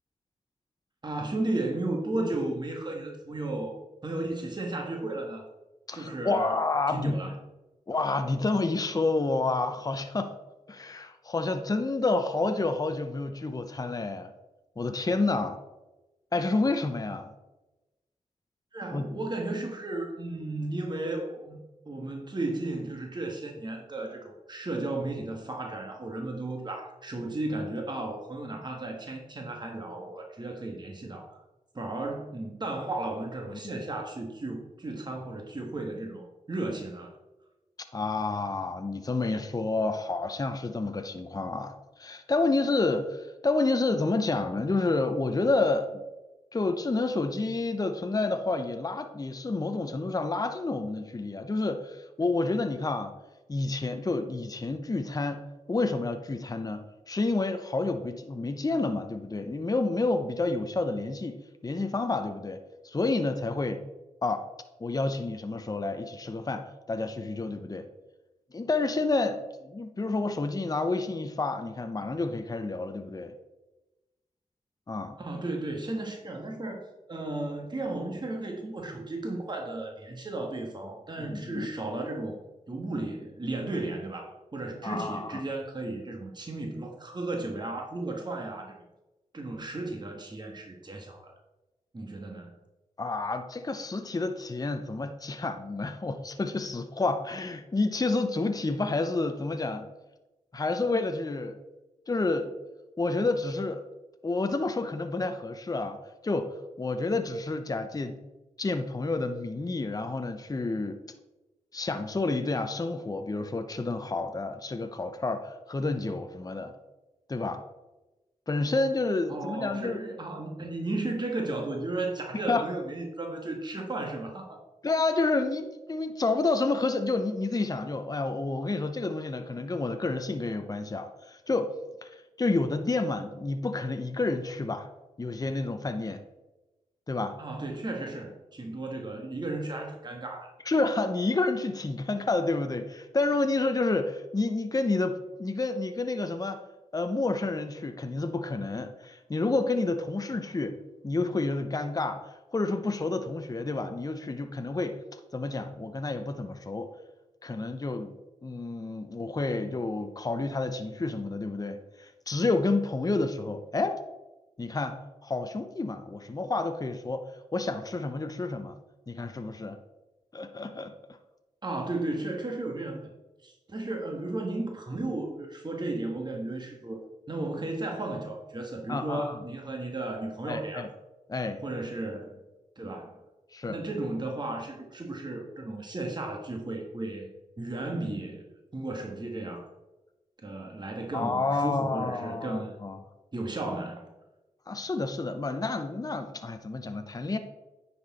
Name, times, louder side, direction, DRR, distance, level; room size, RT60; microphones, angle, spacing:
voice 1, 1.0-3.7 4.0-5.4 5.9-6.6 6.9-7.3 18.7-21.6 21.8-31.4 31.7-37.1 75.2-82.4 82.7-88.8 89.3-91.4 91.9-92.5 119.3-124.6 137.4-140.5 171.6-173.1 173.4-177.0 177.3-180.9 181.6-182.4 182.8-183.2 183.7-187.3 187.6-188.4 188.7-189.7 190.4-192.8 193.3-194.1, right 2 dB, 30° right, 1 dB, 1.4 m, -34 dB
voice 2, 5.9-7.2 7.9-10.3 10.7-14.3 14.8-15.6 16.3-17.3 18.9-19.1 33.7-33.8 37.9-46.1 46.5-53.1 53.5-55.4 55.7-62.6 62.8-63.8 64.2-64.4 64.8-67.9 68.5-73.3 74.9-75.2 81.2-81.7 84.8-85.4 93.0-99.9 100.5-101.6 102.1-102.5 103.0-103.8 104.2-106.0 106.2-108.2 108.6-111.0 111.7-116.7 117.3-117.6 118.5-120.0 122.3-122.7 124.8-131.7 132.0-132.1 132.4-134.9 135.2-136.2 137.1-137.4 140.7-146.6 146.9-150.8 151.0-156.9 157.4-158.1 158.4-164.0 164.6-167.2 167.5-168.8 169.1-169.8 170.3-170.9 178.9-179.4 180.5-180.9 181.3-181.6 183.5-183.8 191.1-193.0 194.7-197.4, left 3 dB, 25° left, 8 dB, 0.7 m, -29 dB
9.7 x 4.4 x 4.1 m, 1.1 s
cardioid pair, 45°, 14 cm